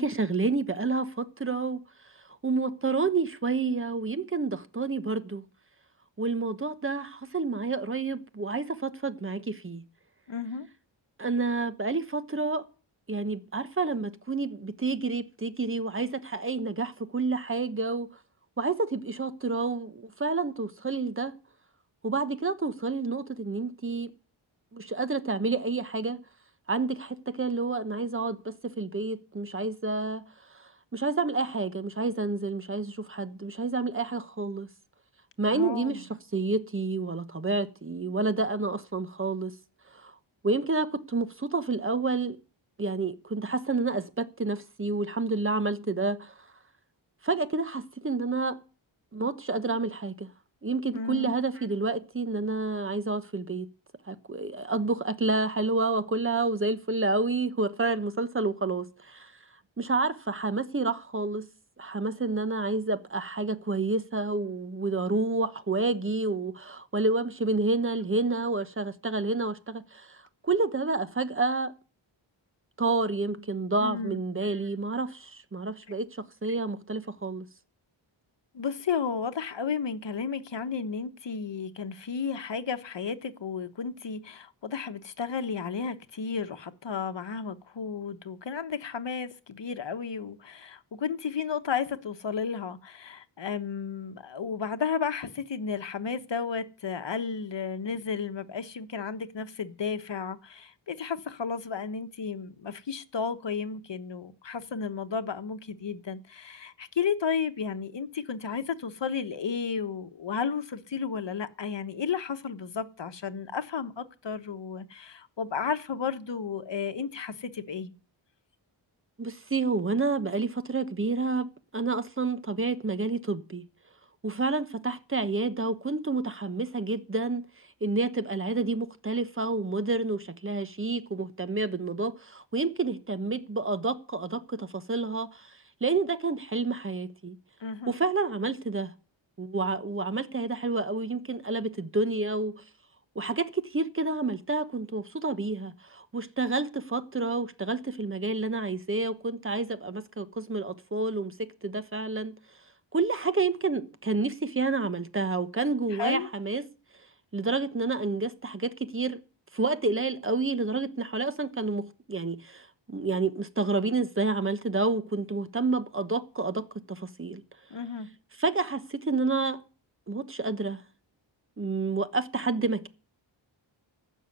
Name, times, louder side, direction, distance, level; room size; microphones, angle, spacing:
voice 1, 0.0-1.9 2.4-5.5 6.2-9.9 11.2-12.6 13.1-18.2 18.6-21.4 22.0-24.1 24.7-26.2 26.7-30.2 30.5-30.6 30.9-34.7 35.4-36.1 36.3-39.5 39.9-40.1 40.4-42.4 42.8-46.3 47.2-48.6 49.1-50.3 50.6-53.7 54.1-59.3 59.8-61.5 61.8-70.2 70.4-71.7 72.8-77.4 119.2-123.7 124.2-127.5 127.8-135.5 135.8-137.4 137.9-138.9 139.4-142.6 143.1-152.4 152.9-156.6 157.3-159.2 159.5-167.4 168.4-169.6 170.1-170.8 171.6-172.9, right 3 dB, 25° right, 1.1 m, -29 dB
voice 2, 10.3-10.7 35.5-36.0 51.0-51.3 73.8-74.2 75.9-76.0 78.5-117.9 137.6-137.9 155.9-156.3 167.7-168.1, left 6 dB, 60° left, 1.3 m, -33 dB
15.0 x 6.5 x 9.3 m
wide cardioid pair, 105°, 48 cm